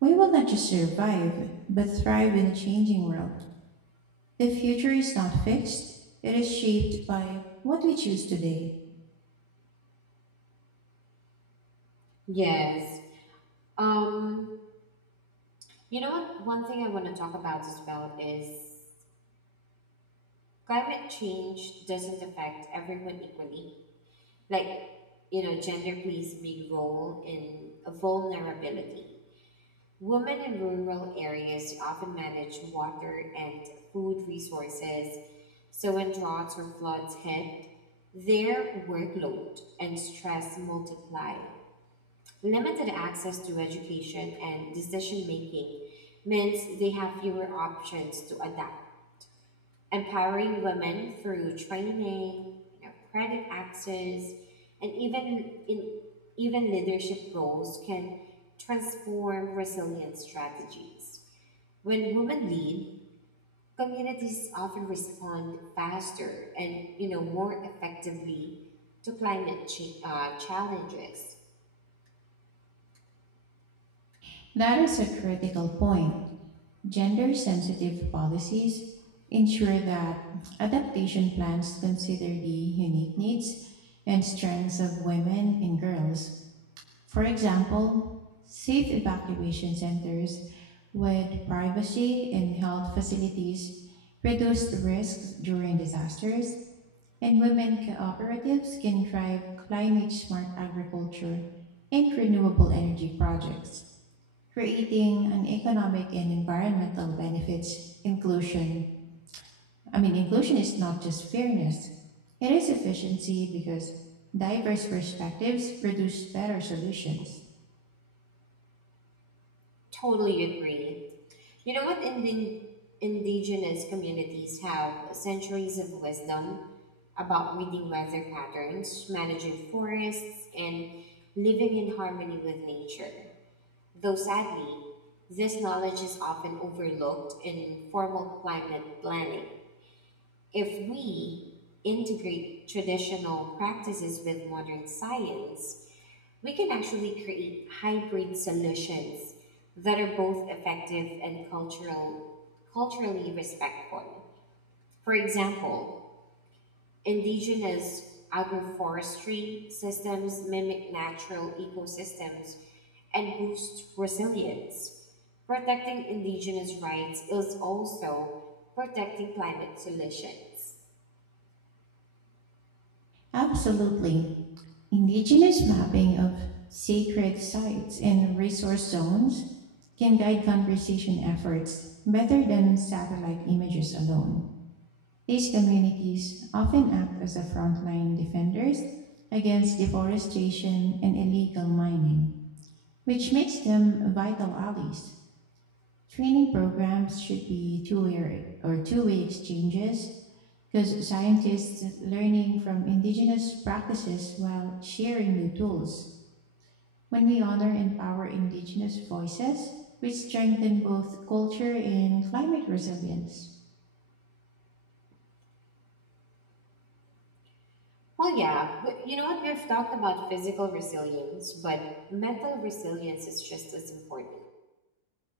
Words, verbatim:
We will not just survive, but thrive in a changing world. The future is not fixed, it is shaped by what we choose today. Yes. Um, you know what? One thing I want to talk about as well is climate change doesn't affect everyone equally. Like, you know, gender plays a big role in vulnerability. Women in rural areas often manage water and food resources, so when droughts or floods hit, their workload and stress multiply. Limited access to education and decision making means they have fewer options to adapt. Empowering women through training, you know, credit access, and even in even leadership roles can transform resilient strategies. When women lead, communities often respond faster and, you know, more effectively to climate cha- uh, challenges. That is a critical point. Gender sensitive policies ensure that adaptation plans consider the unique needs and strengths of women and girls. For example, safe evacuation centers with privacy and health facilities reduce risks during disasters, and women cooperatives can drive climate smart agriculture and renewable energy projects, creating an economic and environmental benefits inclusion. I mean, inclusion is not just fairness, it is efficiency because diverse perspectives produce better solutions. Totally agree. You know what? Indi- indigenous communities have centuries of wisdom about reading weather patterns, managing forests, and living in harmony with nature. Though sadly, this knowledge is often overlooked in formal climate planning. If we integrate traditional practices with modern science, we can actually create hybrid solutions that are both effective and cultural, culturally respectful. For example, indigenous agroforestry systems mimic natural ecosystems and boost resilience. Protecting indigenous rights is also protecting climate solutions. Absolutely. Indigenous mapping of sacred sites and resource zones can guide conservation efforts better than satellite images alone. These communities often act as the frontline defenders against deforestation and illegal mining, which makes them vital allies. Training programs should be two-way or two-way exchanges because scientists learning from indigenous practices while sharing new tools. When we honor and empower indigenous voices, we strengthen both culture and climate resilience. Well, yeah, but you know what? We've talked about physical resilience, but mental resilience is just as important.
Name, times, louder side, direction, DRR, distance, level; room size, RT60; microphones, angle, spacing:
voice 1, 0.0-3.4 4.4-5.8 6.2-6.8 7.1-8.7 74.2-76.1 76.8-78.8 79.3-80.2 80.6-83.5 84.1-86.3 87.1-88.0 88.5-90.7 90.9-93.7 94.2-96.5 97.2-99.4 99.7-101.4 101.9-103.8 104.6-107.8 108.1-108.8 109.9-111.8 112.4-113.8 114.3-117.4 173.3-174.3 174.9-176.5 176.7-179.4 180.0-184.4 185.3-188.8 189.3-192.3 193.1-195.1 196.1-200.1 200.7-206.0 207.1-209.7 210.0-213.5, right 3 dB, 75° right, -1 dB, 5.6 m, -26 dB
voice 2, 12.3-12.9 13.8-14.5 15.9-18.5 20.7-23.6 24.5-24.7 25.3-29.1 30.0-33.6 33.9-35.1 35.8-37.4 38.1-39.4 39.8-41.5 42.4-48.7 49.9-52.4 52.8-54.3 54.8-55.8 56.4-58.1 58.7-60.9 61.8-62.8 63.8-67.6 67.8-68.5 69.0-71.1 119.9-120.9 121.7-122.5 123.0-126.6 127.2-130.2 130.5-133.3 133.9-134.8 135.3-139.5 140.5-141.4 141.8-142.4 142.7-145.6 146.0-146.1 146.4-149.1 149.8-152.2 152.7-154.1 155.1-155.9 157.0-158.0 158.3-162.5 163.1-163.7 164.0-164.9 165.5-168.3 168.8-170.4 218.2-221.8 222.1-224.4, right 1 dB, 25° right, 4 dB, 2.9 m, -32 dB
28.5 x 21.0 x 9.8 m, 1.0 s
omnidirectional pair, 5.1 m